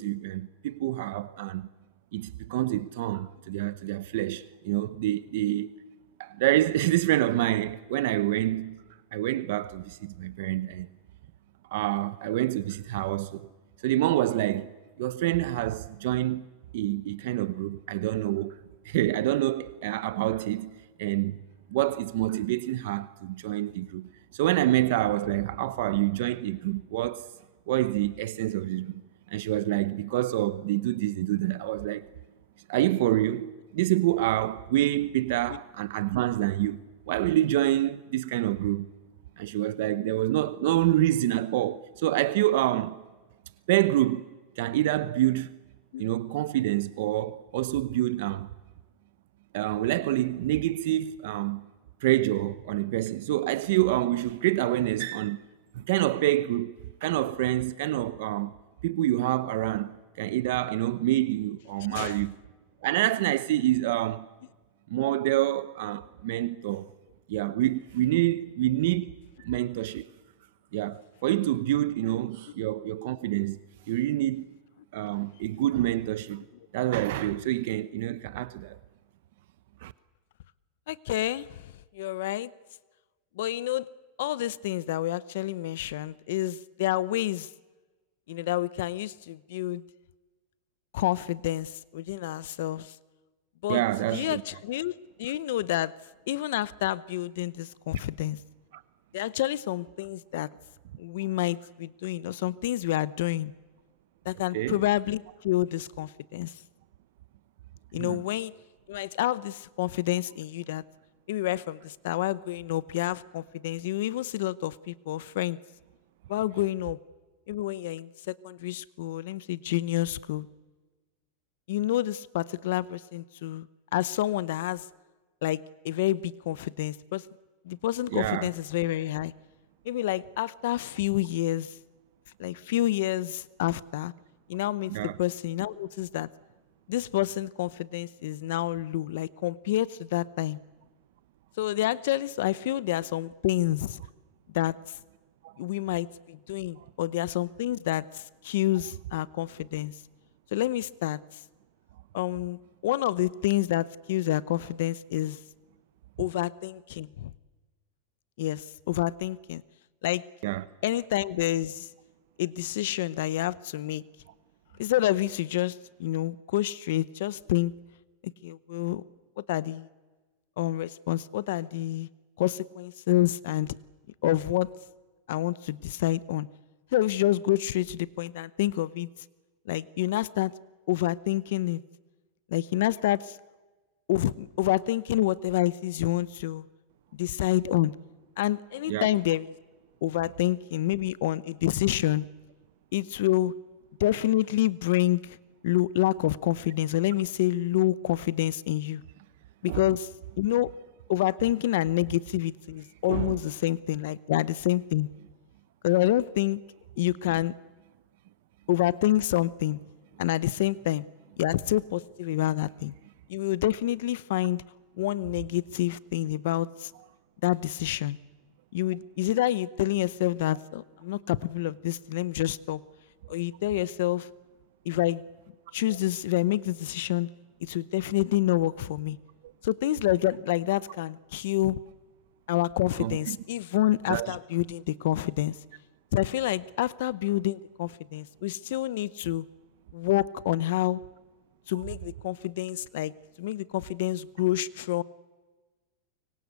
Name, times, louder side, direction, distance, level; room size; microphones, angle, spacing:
voice 1, 0.0-1.7 2.1-5.7 6.2-8.8 9.1-10.9 11.7-13.5 13.8-16.5 16.7-18.6 18.8-21.4 21.7-27.3 27.7-29.0 29.3-32.1 32.7-38.9 39.4-43.0 43.7-45.6 46.0-48.5 49.5-51.7 52.0-55.4 55.7-58.5 58.8-59.9 60.2-62.3 62.8-64.3 64.9-66.9 67.3-69.1 69.4-70.1 70.7-73.6 73.9-74.4 74.9-76.4 76.7-78.8 79.8-79.9 93.7-94.4 98.7-98.8 104.5-104.8 108.0-108.2 128.1-128.5 134.9-135.2 145.4-145.5 146.8-146.9 160.4-160.7 188.9-189.1 199.7-199.8 203.1-203.4 225.9-226.0 229.4-229.5 233.0-233.4 234.1-234.4, right 15 dB, 65° right, 0.8 m, -27 dB
voice 2, 61.9-62.2 80.9-81.6 81.9-82.5 83.4-83.9 84.2-87.5 88.3-89.8 90.9-93.0 93.6-93.8 94.1-95.9 96.3-98.4 99.1-100.5 101.0-103.5 104.2-106.5 107.9-108.5 108.9-110.8 111.3-115.6 116.3-117.0 117.5-120.5 121.7-123.7 123.9-124.8 125.4-127.2 127.7-129.3 129.9-131.7 132.4-134.1 134.5-136.3 136.9-140.6 141.6-144.0 144.5-144.7 145.6-149.9 150.5-151.2 152.1-155.4 156.2-157.3 158.4-159.6 160.0-160.2 160.8-161.9 162.4-164.0 164.8-167.7 168.4-169.0 169.4-169.9 170.6-172.1 172.4-173.7 174.2-174.7 175.3-176.5 176.9-179.1 179.7-180.5 180.9-181.8 182.5-183.4 184.1-186.7 187.1-187.9 188.4-189.5 190.0-192.2 192.9-193.5 194.0-195.4 195.6-199.0 199.6-200.1 200.4-200.7 201.1-205.1 205.8-206.6 207.0-207.5 208.7-209.8 210.2-211.0 211.4-212.9 213.3-214.6 215.0-216.9 217.4-218.2 218.7-222.8 223.3-224.3 224.9-225.2 225.7-227.3 227.6-229.2 229.6-231.8 232.5-235.6 236.1-239.4 239.9-241.0 241.7-243.1 243.4-245.0, left 14 dB, 75° left, 0.7 m, -28 dB
25.0 x 22.5 x 8.3 m
supercardioid pair, 160°, 0 cm